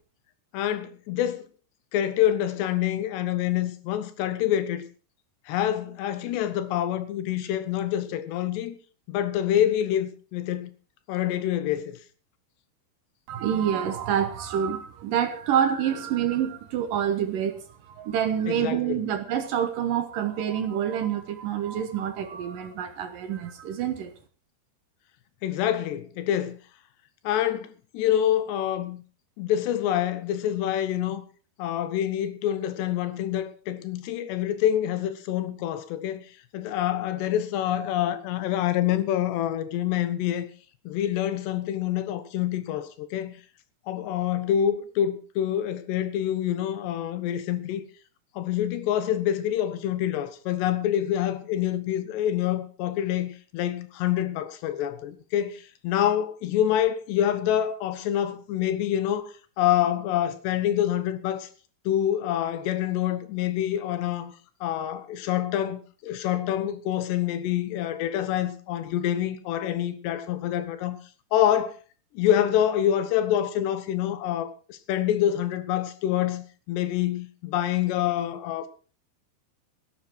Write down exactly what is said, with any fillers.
And this collective understanding and awareness, once cultivated, has actually has the power to reshape not just technology but the way we live with it on a day-to-day basis. Yes, that's true. That thought gives meaning to all debates. Then maybe Exactly. the best outcome of comparing old and new technology is not agreement but awareness, isn't it? Exactly. It is. And you know, um, this is why this is why you know uh, we need to understand one thing, that tech- see, everything has its own cost. Okay, uh, uh, there is. Uh, uh, uh, I remember uh, during my M B A, we learned something known as opportunity cost. Okay, uh, uh, to to to explain to you, you know, uh, very simply, opportunity cost is basically opportunity loss. For example, if you have in your piece in your pocket like like hundred bucks, for example, okay, now you might you have the option of maybe you know uh, uh, spending those hundred bucks to uh, get enrolled maybe on a uh, short term short term course in maybe uh, data science on Udemy or any platform for that matter, or you have the you also have the option of you know uh, spending those hundred bucks towards maybe buying a, a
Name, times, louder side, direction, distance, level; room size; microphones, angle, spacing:
voice 1, 0.5-1.5 1.9-4.8 5.5-8.8 9.1-10.7 11.1-12.0 18.5-19.0 25.4-26.6 27.2-29.0 29.4-31.2 31.6-36.2 36.5-40.5 40.8-43.3 43.9-47.8 48.4-61.5 61.9-64.3 64.6-71.0 71.3-71.8 72.1-78.7, left 11 dB, 90° left, 3.4 m, -26 dB
voice 2, 13.3-24.1, right 9 dB, 65° right, 2.5 m, -27 dB
15.5 x 11.5 x 4.6 m
omnidirectional pair, 4.8 m